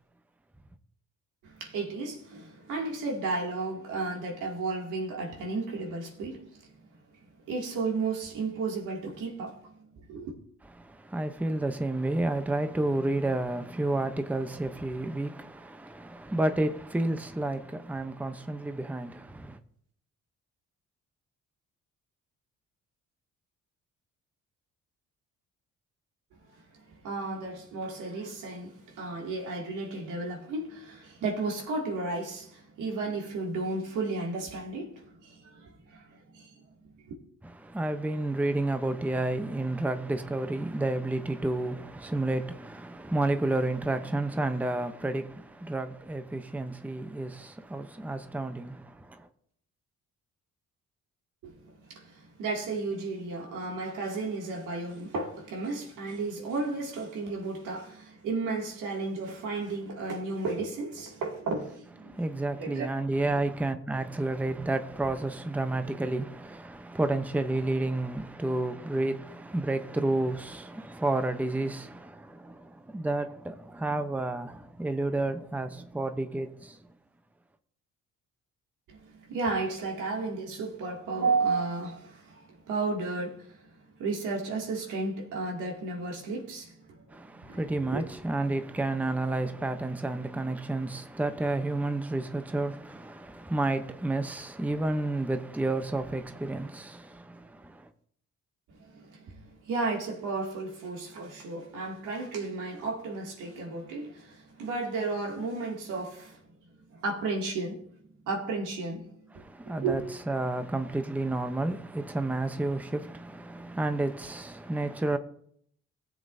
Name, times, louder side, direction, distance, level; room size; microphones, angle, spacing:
voice 1, 1.4-6.7 7.5-10.3 27.0-36.6 51.4-62.2 62.6-62.9 78.9-83.7 84.0-87.2 87.4-88.0 98.8-106.4 106.9-107.9 108.2-109.3 109.7-110.0, right 3 dB, 85° right, 2.5 m, -33 dB
voice 2, 10.8-19.6 37.4-49.3 62.0-76.8 87.1-97.9 109.3-110.0 110.3-115.2, right 2 dB, 5° right, 0.7 m, -31 dB
17.5 x 7.5 x 2.7 m
cardioid pair, 90°, 30 cm